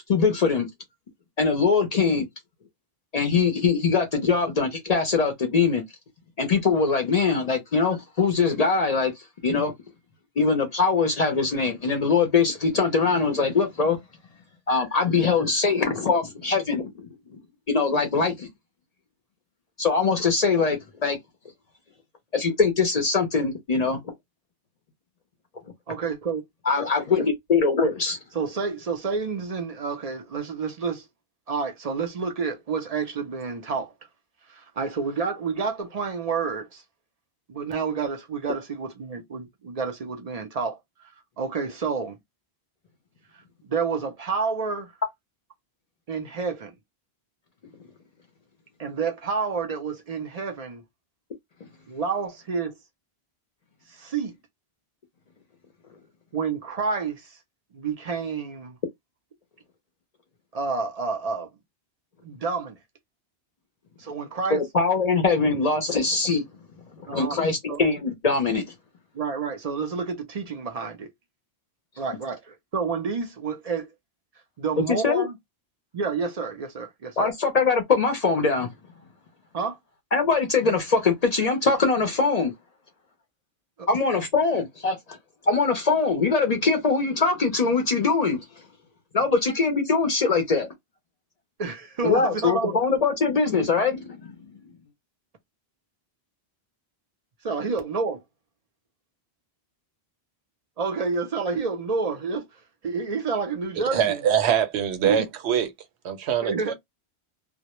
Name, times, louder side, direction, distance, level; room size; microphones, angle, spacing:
voice 1, 0.1-0.7 1.4-2.3 3.1-5.8 6.4-9.1 9.4-9.7 10.4-14.0 14.7-17.1 17.7-18.5 19.8-21.2 22.3-24.1 26.7-28.2 64.5-66.4 67.0-68.6 74.9-75.2 77.2-78.7 80.1-82.5 83.9-85.2 85.5-88.4 89.1-90.7 92.0-94.3, left 4 dB, 50° left, 0.5 m, -22 dB
voice 2, 25.9-26.4 28.3-31.0 31.5-33.9 34.6-36.8 37.5-40.8 41.4-42.2 43.7-44.9 46.1-46.7 48.8-50.8 51.9-52.7 54.0-54.4 56.3-57.3 57.7-58.8 60.5-61.5 62.2-62.8 64.0-64.6 67.1-67.4 67.7-67.8 69.1-71.1 72.0-73.9 74.6-75.4 75.9-77.3 79.5-79.8 83.8-83.9 91.6-92.7 97.4-98.2 100.8-102.5 102.8-104.2 105.0-105.3 106.4-106.7, right 5 dB, 50° right, 0.5 m, -29 dB
voice 3, 103.9-105.7 106.0-106.7, right 9 dB, 90° right, 0.9 m, -23 dB
2.0 x 2.0 x 2.9 m
omnidirectional pair, 1.1 m